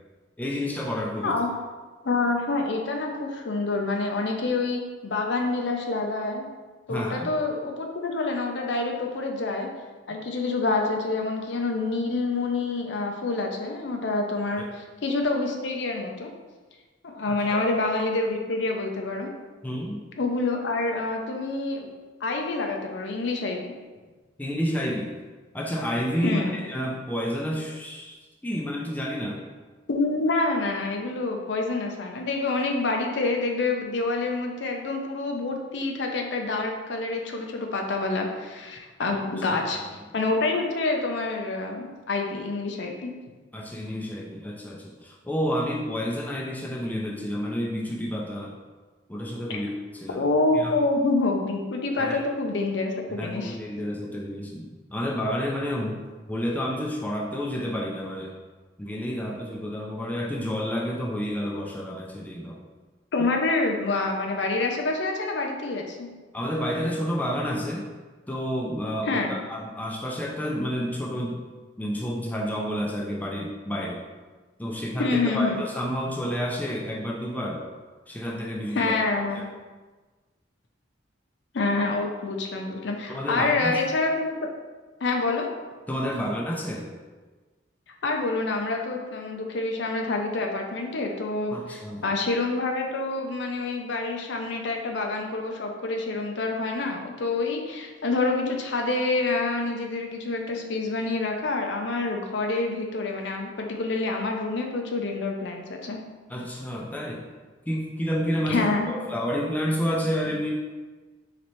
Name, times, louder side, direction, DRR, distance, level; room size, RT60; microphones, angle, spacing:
voice 1, 0.4-1.4 6.9-7.3 14.6-14.7 17.3-17.6 19.6-20.0 24.4-25.1 25.5-29.4 39.4-39.8 43.5-48.6 49.1-50.2 50.5-50.7 52.0-52.2 53.1-56.0 56.3-58.4 58.8-62.6 66.3-67.9 68.3-71.4 71.8-74.0 74.6-77.6 78.1-79.0 79.3-79.4 83.1-83.8 85.9-86.9 91.5-92.0 106.3-107.3 107.7-110.5, equal, 10° left, -2 dB, 0.3 m, -30 dB
voice 2, 2.0-6.4 6.9-9.7 10.1-16.3 17.0-19.3 20.2-21.9 22.2-23.7 26.2-26.6 29.9-39.8 40.1-43.1 49.5-49.6 50.2-53.6 63.1-66.1 69.0-69.4 75.0-75.6 78.7-79.4 81.5-84.4 85.0-85.5 88.0-106.0 108.5-108.9, left 3 dB, 65° left, 2 dB, 0.5 m, -27 dB
4.1 x 3.2 x 3.0 m, 1.3 s
head